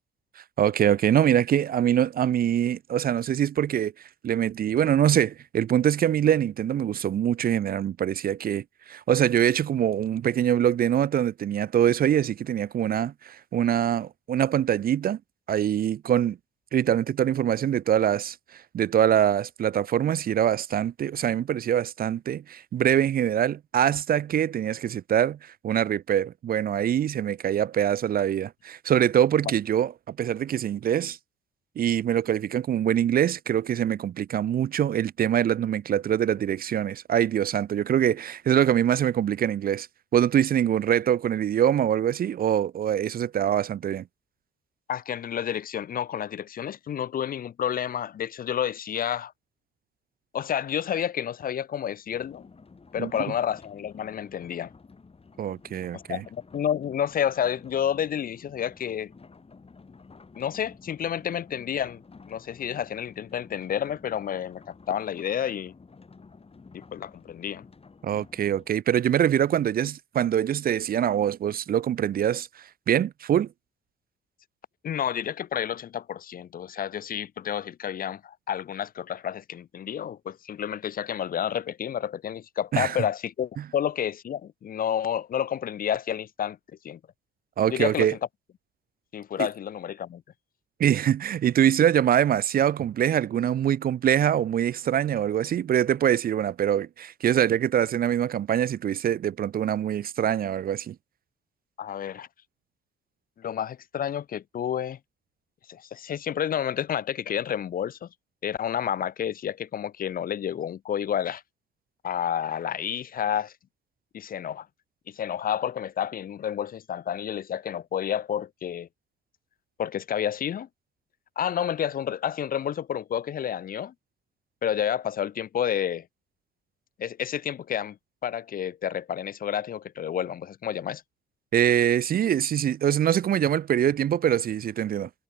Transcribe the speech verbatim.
Ok, ok, no, mira que a mí no, a mí, o sea, no sé si es porque le metí, bueno, no sé, el punto es que a mí la de Nintendo me gustó mucho en general, me parecía que, o sea, yo he hecho como un pequeño blog de notas donde tenía todo eso ahí, así que tenía como una, una, una pantallita ahí con literalmente toda la información de todas las, de todas las plataformas y era bastante, o sea, a mí me parecía bastante breve en general hasta que tenías que citar una repair. Bueno, ahí se me caía a pedazos la vida. Sobre todo porque yo, a pesar de que sé inglés y me lo califican como un buen inglés, creo que se me complica mucho el tema de las nomenclaturas de las direcciones. Ay, Dios santo, yo creo que eso es lo que a mí más se me complica en inglés. ¿Vos no tuviste ningún reto con el idioma o algo así? ¿O, o eso se te daba bastante bien? Ah, que en las direcciones, no, con las direcciones pues, no tuve ningún problema. De hecho, yo lo decía, o sea, yo sabía que no sabía cómo decirlo, pero por Ujú. alguna razón los manes me entendían. Ok, O ok. sea, no, no sé, o sea, yo desde el inicio sabía que, no sé, simplemente me entendían. No sé si ellos hacían el intento de entenderme, pero me, me captaban la idea y, y pues la comprendían. Ok, ok. Pero yo me refiero a cuando ellas, cuando ellos te decían a vos, ¿vos lo comprendías bien? ¿Full? No, yo diría que por ahí el ochenta por ciento. O sea, yo sí pues, debo decir que había algunas que otras frases que no entendía, o pues simplemente decía que me olvidaban repetir, me repetían y sí captaba, pero así que todo lo que decían no, no lo comprendía así al instante siempre. Yo Ok, diría que el ok. ochenta por ciento, si fuera a Y, decirlo numéricamente. y, y tuviste una llamada demasiado compleja, alguna muy compleja o muy extraña o algo así, pero yo te puedo decir una, pero quiero saber ya que trabajaste en la misma campaña si tuviste de pronto una muy extraña o algo así. A ver, lo más extraño que tuve, sí, sí, sí, siempre normalmente es con la gente que quieren reembolsos. Era una mamá que decía que como que no le llegó un código a la, a la hija y se enoja. Y se enojaba porque me estaba pidiendo un reembolso instantáneo y yo le decía que no podía porque, porque es que había sido. Ah, no, mentiras, un, re- ah, sí, un reembolso por un juego que se le dañó, pero ya había pasado el tiempo de, es- ese tiempo que dan para que te reparen eso gratis o que te devuelvan. ¿Pues es cómo se llama eso? Eh, sí, sí, sí, o sea, no sé cómo llama el periodo de tiempo, pero sí, sí te entiendo.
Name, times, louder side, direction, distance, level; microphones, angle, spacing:
voice 1, 0.4-3.9 4.2-15.2 15.5-16.4 16.7-31.2 31.8-39.9 40.1-44.0 53.0-53.1 55.4-56.2 68.0-73.5 82.7-83.0 87.6-88.1 90.8-101.0 131.5-135.1, right 10 dB, 50° right, 0.5 m, -24 dB
voice 2, 44.9-49.3 50.3-52.5 52.9-54.7 55.9-59.1 60.4-62.0 62.3-65.7 66.7-67.6 74.8-86.6 86.8-87.0 87.7-88.2 89.1-90.2 101.8-102.3 103.4-105.0 105.7-108.1 108.4-111.4 112.0-113.5 114.1-114.7 115.1-118.9 119.8-120.7 121.4-123.9 124.6-126.1 127.0-131.0, left 9 dB, 45° left, 0.6 m, -30 dB
sound 1, 52.1-68.7, left 4 dB, 30° left, 4.5 m, -51 dB
cardioid pair, 90°, 20 cm